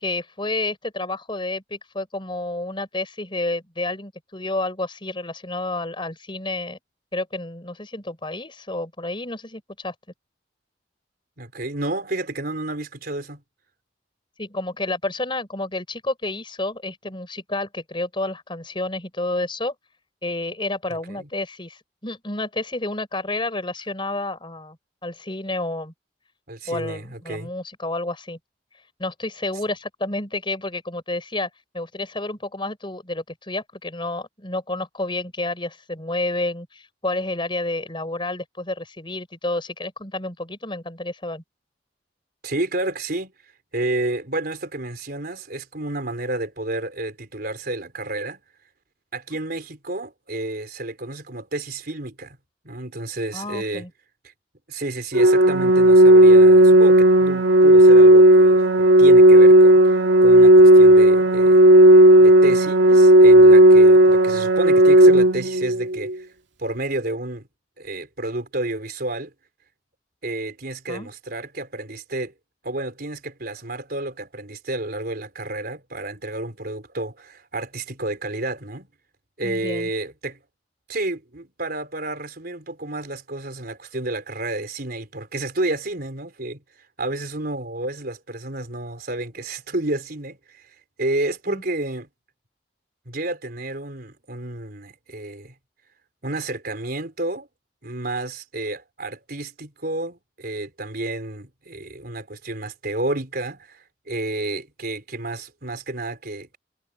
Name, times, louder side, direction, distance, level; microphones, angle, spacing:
voice 1, 0.0-6.8 7.1-9.9 14.4-19.7 20.2-24.8 25.0-25.9 26.7-28.4 29.0-31.5 31.7-41.4 53.3-53.9 70.9-71.1 79.4-79.9 91.5-91.6, left 2 dB, 25° left, 6.2 m, -30 dB
voice 2, 11.4-13.4 20.9-21.3 26.5-27.5 42.4-43.3 43.7-48.4 49.1-52.4 52.6-53.9 54.7-61.6 62.2-66.3 66.6-67.5 67.8-69.3 70.2-72.3 72.6-78.9 79.4-80.4 80.9-86.6 87.0-90.6 91.0-92.1 93.1-95.5 96.2-97.5 97.8-106.6, right 2 dB, 55° right, 4.2 m, -30 dB
Organ, 55.1-66.1, right 1 dB, 90° right, 2.3 m, -12 dB
head